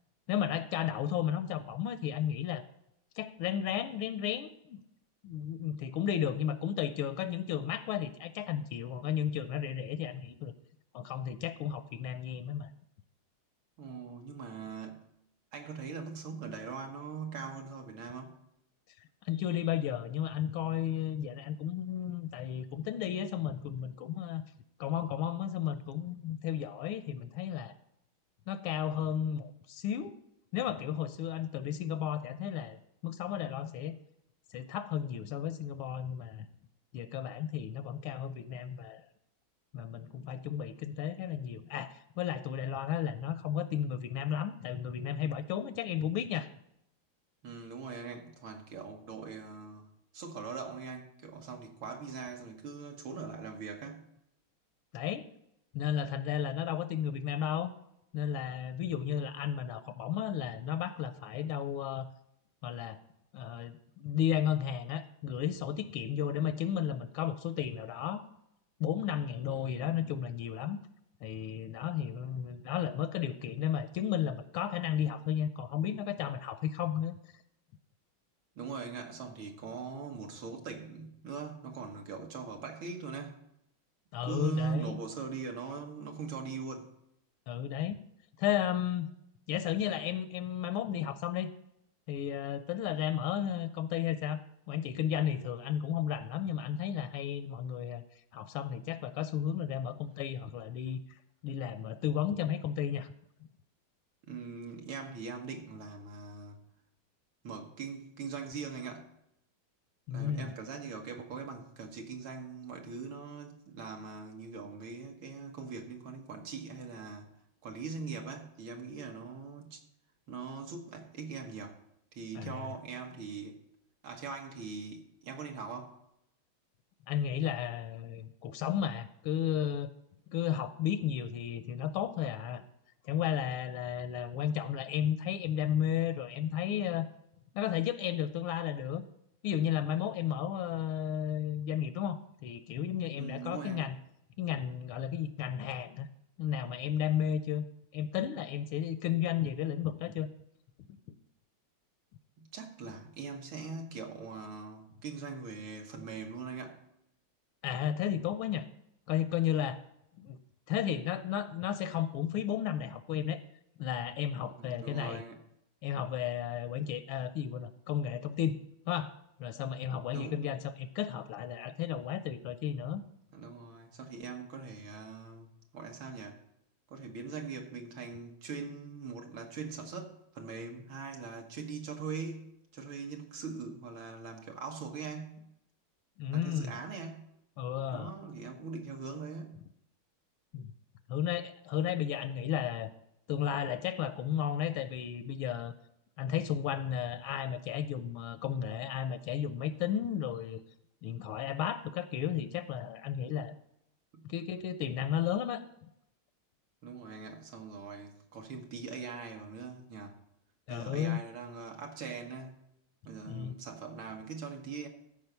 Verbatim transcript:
Nếu mà đã cho đậu thôi mà nó không cho học bổng á, thì anh nghĩ là chắc ráng ráng rén rén thì cũng đi được, nhưng mà cũng tùy trường, có những trường mắc quá thì chắc chắc anh chịu, còn có những trường nó rẻ rẻ thì anh nghĩ được, còn không thì chắc cũng học Việt Nam như em ấy mà. Ồ, nhưng mà anh có thấy là mức sống ở Đài Loan nó cao hơn so với Việt Nam không? Anh chưa đi bao giờ nhưng mà anh coi, vậy này anh cũng tại vì cũng tính đi á, xong mình cùng mình cũng ờ, cầu mong cầu mong á, xong mình cũng theo dõi thì mình thấy là nó cao hơn một xíu. Nếu mà kiểu hồi xưa anh từng đi Singapore thì anh thấy là mức sống ở Đài Loan sẽ sẽ thấp hơn nhiều so với Singapore, nhưng mà về cơ bản thì nó vẫn cao hơn Việt Nam, và mà mình cũng phải chuẩn bị kinh tế khá là nhiều. À, với lại tụi Đài Loan á là nó không có tin người Việt Nam lắm, tại vì người Việt Nam hay bỏ trốn á, chắc em cũng biết nha. Ừ, đúng rồi anh, toàn kiểu đội ờ, xuất khẩu lao động ấy anh, kiểu xong thì quá visa xong thì cứ trốn ở lại làm việc á. Đấy, nên là thành ra là nó đâu có tin người Việt Nam đâu, nên là ví dụ như là anh mà nộp học bổng á, là nó bắt là phải đâu ờ, gọi là ờ, đi ra ngân hàng á gửi sổ tiết kiệm vô để mà chứng minh là mình có một số tiền nào đó, bốn năm ngàn đô gì đó, nói chung là nhiều lắm. Thì đó thì đó là mới có điều kiện để mà chứng minh là mình có khả năng đi học thôi nha, còn không biết nó có cho mình học hay không nữa. Đúng rồi anh ạ, xong thì có một số tỉnh nữa nó còn kiểu cho vào blacklist luôn á, Ừ, cứ nộp đấy. hồ sơ đi là nó nó không cho đi luôn. Ừ, đấy. Thế um, giả sử như là em em mai mốt đi học xong đi thì ờ, tính là ra mở ờ, công ty hay sao? Quản trị kinh doanh thì thường anh cũng không rành lắm, nhưng mà anh thấy là hay mọi người ờ, học xong thì chắc là có xu hướng là ra mở công ty hoặc là đi đi làm ờ, tư vấn cho mấy công ty nha. Ừm, em thì em định làm à, mở kinh kinh doanh riêng anh ạ. Ừ. Đấy, em cảm giác như kiểu cái có cái bằng quản trị kinh doanh mọi thứ nó làm mà như kiểu mấy cái công việc liên quan đến quản trị hay là quản lý doanh nghiệp ấy, thì em nghĩ là nó nó giúp ích em nhiều. Thì theo À, em thì à, theo anh thì em có nên học không? anh nghĩ là cuộc sống mà cứ cứ học biết nhiều thì thì nó tốt thôi à. Chẳng qua là là là quan trọng là em thấy em đam mê, rồi em thấy ờ, nó có thể giúp em được tương lai là được. Ví dụ như là mai mốt em mở ờ, doanh nghiệp đúng không, thì kiểu giống như Ừ, em đã đúng có rồi cái anh. ngành cái ngành gọi là cái gì, ngành hàng hả? Nào mà em đam mê chưa, em tính là em sẽ đi kinh doanh về cái lĩnh vực đó chưa? Chắc là em sẽ kiểu à, kinh doanh về phần mềm luôn anh ạ. À, thế thì tốt quá nha. Coi coi như là thế thì nó nó nó sẽ không uổng phí bốn năm đại học của em đấy, là em Ừ, học về cái đúng rồi này, anh ạ. em học về à, quản trị à, cái gì quên rồi, công nghệ thông tin đúng không, rồi xong mà em học quản trị kinh Đúng. doanh, xong em kết hợp lại là anh thấy là quá tuyệt rồi chứ gì nữa. Đúng rồi, sau thì em có thể à, gọi là sao nhỉ? Có thể biến doanh nghiệp mình thành chuyên, một là chuyên sản xuất phần mềm, hai là chuyên đi cho thuê, cho thuê nhân sự hoặc là làm kiểu outsource ấy anh, làm theo dự Ừ. án này anh. Ừ. Đó, thì em cũng định theo hướng đấy á. Hướng đấy hướng đấy bây giờ anh nghĩ là tương lai là chắc là cũng ngon đấy, tại vì bây giờ anh thấy xung quanh ờ, ai mà chả dùng ờ, công nghệ, ai mà chả dùng máy tính rồi điện thoại iPad rồi các kiểu, thì chắc là anh nghĩ là cái cái cái tiềm năng nó lớn lắm á. Đúng rồi anh ạ, xong rồi có thêm tí a i vào nữa nhỉ. Bây giờ Ừ. a i nó đang uh, up trend á. Bây giờ Ừ. sản phẩm nào mình cứ cho thêm tí a i.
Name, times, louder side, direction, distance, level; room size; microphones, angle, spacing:
voice 1, 0.3-2.6 3.1-4.8 5.2-10.5 10.9-12.7 19.2-24.4 24.8-27.7 28.5-30.2 30.5-34.0 34.5-36.5 36.9-39.1 39.7-46.5 54.9-55.3 55.7-57.7 58.1-62.1 62.6-63.0 63.3-68.2 68.8-70.8 71.2-77.2 84.1-85.0 87.5-88.0 88.4-89.1 89.5-91.5 92.1-94.4 94.7-98.0 98.3-101.0 101.4-103.1 110.1-110.5 122.3-122.7 127.1-129.9 130.3-132.6 133.0-137.1 137.5-139.0 139.4-144.0 144.4-146.1 146.4-147.6 147.9-150.3 157.6-158.7 159.1-159.8 160.2-160.4 160.7-163.4 163.8-165.2 165.8-168.6 168.9-169.1 169.4-173.0 186.2-186.8 187.6-188.1 190.5-190.7 191.1-192.9 193.3-195.7 196.2-200.6 201.0-203.5 204.3-205.6 210.7-211.2 213.3-213.6, left 10 dB, 85° left, 1.4 m, -33 dB
voice 2, 13.8-15.0 15.5-18.4 47.4-54.0 69.5-70.2 78.6-83.4 84.2-86.9 104.3-106.6 107.4-109.1 110.1-117.3 117.6-119.8 120.3-121.8 122.1-123.6 124.0-126.0 143.2-143.9 152.4-156.8 164.6-165.4 170.1-170.4 173.3-175.5 175.7-176.4 176.9-185.5 186.3-187.3 187.9-189.6 204.1-204.2 206.8-210.2 210.7-212.6 213.0-214.9, right 5 dB, 75° right, 2.1 m, -41 dB
14.0 x 5.0 x 6.7 m
omnidirectional pair, 2.3 m